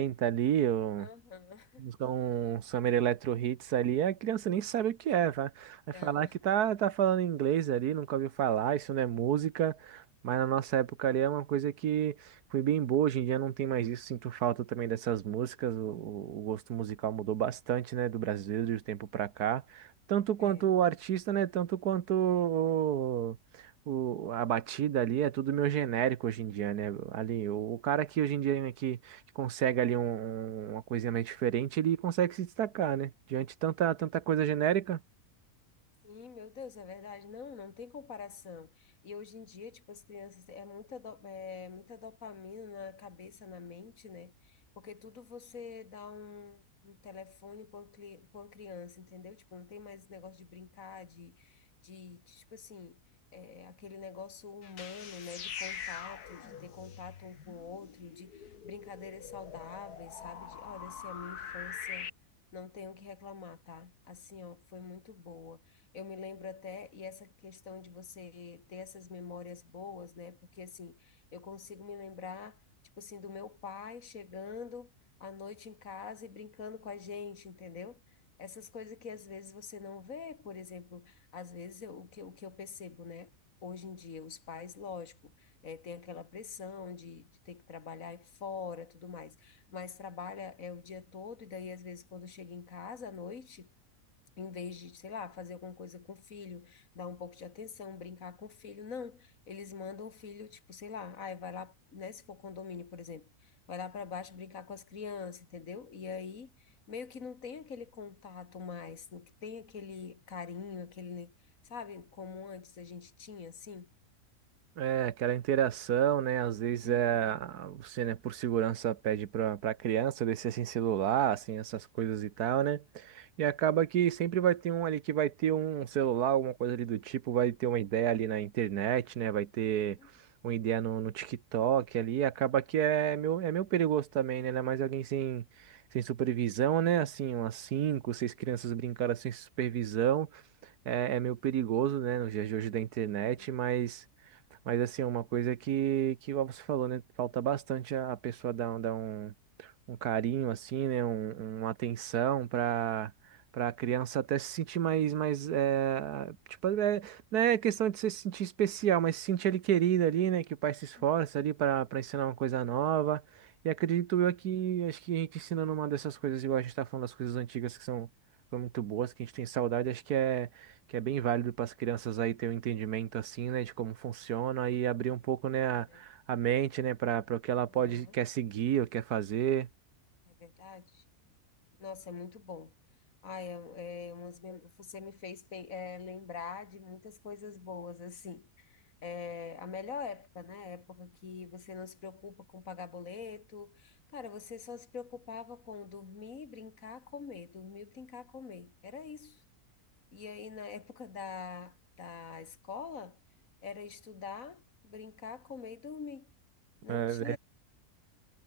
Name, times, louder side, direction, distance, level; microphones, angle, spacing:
voice 1, 0.0-1.1 1.8-35.0 114.8-130.0 130.4-140.4 140.9-144.0 144.7-149.3 149.6-153.1 153.5-156.4 156.6-168.1 168.5-179.7 206.9-207.4, right 10 dB, 80° right, 1.5 m, -30 dB
voice 2, 1.0-1.8 5.9-6.3 20.4-20.7 36.0-53.0 53.3-62.1 62.5-72.6 73.0-74.9 75.2-78.0 78.4-83.3 83.6-93.7 94.4-111.3 111.6-113.9 116.8-117.3 130.0-130.1 143.2-143.5 175.9-176.0 177.5-178.1 180.3-181.0 181.8-182.7 183.2-199.4 200.1-203.2 203.6-206.3 206.8-207.4, left 6 dB, 60° left, 2.5 m, -45 dB
sound 1, 54.6-62.1, left 8 dB, 85° left, 1.9 m, -44 dB
omnidirectional pair, 1.6 m